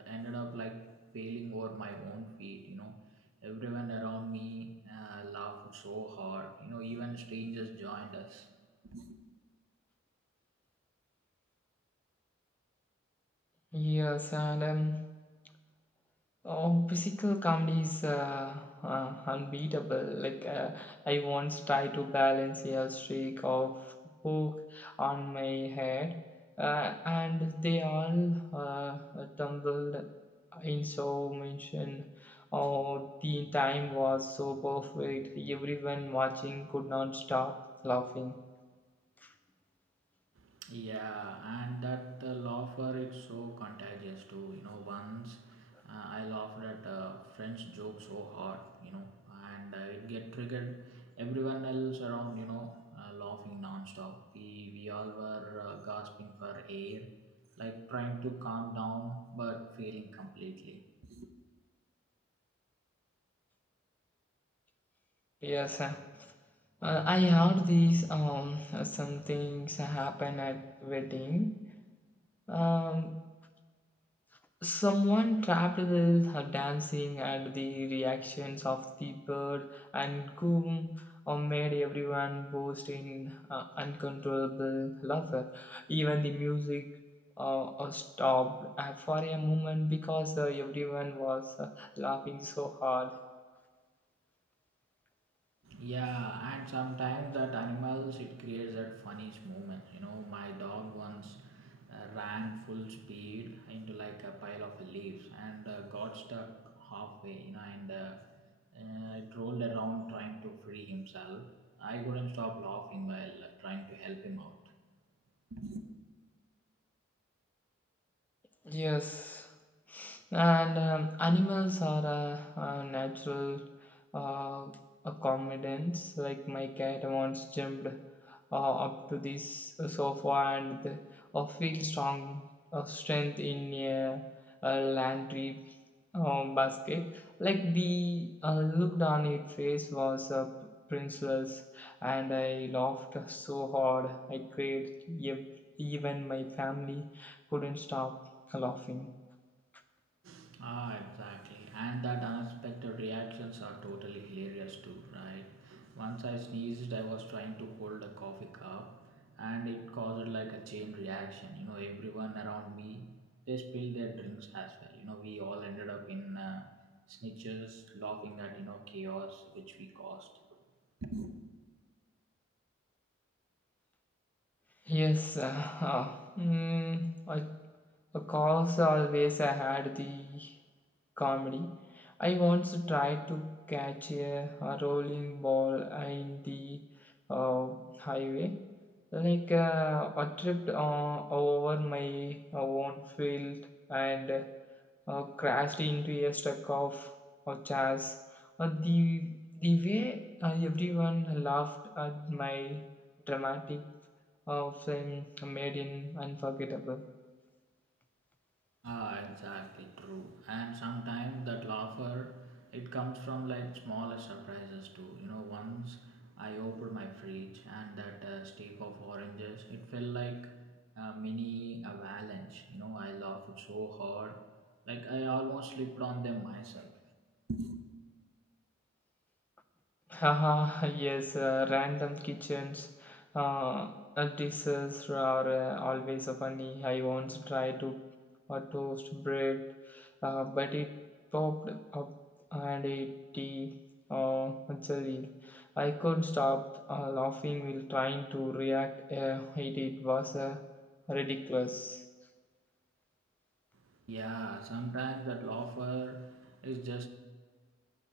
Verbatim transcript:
ended up like failing over my own feet. You know, everyone around me uh, laughed so hard. You know, even strangers joined us. Yes, and um, oh, physical comedy is uh, uh, unbeatable. Like uh, I once tried to balance a streak of hook on my head, uh, and they all uh, tumbled in slow motion. Oh, the time was so perfect. Everyone watching could not stop laughing. Yeah, and that the laughter is so contagious too. You know, once uh, I laughed at a French joke so hard, you know, and uh, it get triggered everyone else around, you know, uh, laughing non-stop. We we all were uh, gasping for air, like trying to calm down but failing completely. Yes, uh, uh, I heard these um some things happen at wedding. Um, Someone trapped with her dancing and the reactions of the bird and goom uh, made everyone burst in uh, uncontrollable laughter. Even the music uh, uh, stopped uh, for a moment because uh, everyone was uh, laughing so hard. Yeah, and sometimes that animals it creates that funniest moments. You know, my dog once uh, ran full speed into like a pile of leaves and uh, got stuck halfway. You know, and uh, uh, it rolled around trying to free himself. I couldn't stop laughing while uh, trying to help him out. Yes, and um, animals are uh, uh, natural uh, accommodants. Like my cat once jumped uh, up to this sofa and the, uh, feel strong uh, strength in a, a laundry uh, basket. Like the uh, looked on its face was uh, priceless, and I laughed so hard I cried. Ev- Even my family couldn't stop laughing. Ah, exactly. And that unexpected reactions are totally hilarious too, right? Once I sneezed, I was trying to hold a coffee cup and it caused like a chain reaction. You know, everyone around me, they spilled their drinks as well. You know, we all ended up in uh, snitches laughing at, you know, chaos which we caused. Yes, uh, uh, mm, I, of course, always I had the comedy. I once tried to catch a, a rolling ball in the uh, highway, like uh, I tripped uh, over my uh, own field and uh, crashed into a stack of uh, chairs. Uh, the the way uh, everyone laughed at my dramatic uh, film made in unforgettable. Ah, exactly true. And sometimes that laughter, it comes from like smaller surprises too. You know, once I opened my fridge and that uh, stick of oranges, it felt like a mini avalanche. You know, I laughed so hard, like I almost slipped on them myself. Haha, yes, uh, random kitchens uh, uh, dishes are uh, always funny. I once tried to uh, toast bread, uh, but it popped up and it tea uh, jelly. I couldn't stop uh, laughing while trying to react. Uh, it, it was uh, ridiculous. Yeah, sometimes that laughter is just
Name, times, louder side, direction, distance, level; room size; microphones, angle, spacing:
voice 1, 0.0-3.0 3.4-8.5 8.8-9.2 40.4-57.1 57.6-61.3 95.6-108.3 108.7-111.5 111.8-114.6 115.5-115.9 150.2-163.1 163.5-166.7 167.1-170.6 171.0-171.3 208.8-220.6 221.0-224.4 224.9-226.9 227.5-227.8 254.1-257.1, right 3 dB, 85° right, 0.6 m, -40 dB
voice 2, 13.7-15.0 16.4-23.9 24.2-26.2 26.6-30.1 30.5-37.6 37.8-38.4 65.4-66.3 66.8-71.6 72.5-73.2 74.6-81.0 81.3-86.9 87.4-93.1 118.6-119.5 119.9-124.8 125.0-128.0 128.3-132.4 132.7-134.2 134.6-135.7 136.1-140.5 140.9-145.4 145.8-148.2 148.5-149.1 174.9-177.5 178.1-180.5 181.2-186.8 187.3-188.6 189.1-193.6 193.9-194.5 195.1-197.1 197.5-202.8 203.3-203.8 204.5-207.0 230.1-238.0 238.5-241.0 241.3-242.1 242.5-243.8 244.1-250.6 251.1-252.0, left 1 dB, 10° left, 0.3 m, -33 dB
8.2 x 6.4 x 4.9 m
head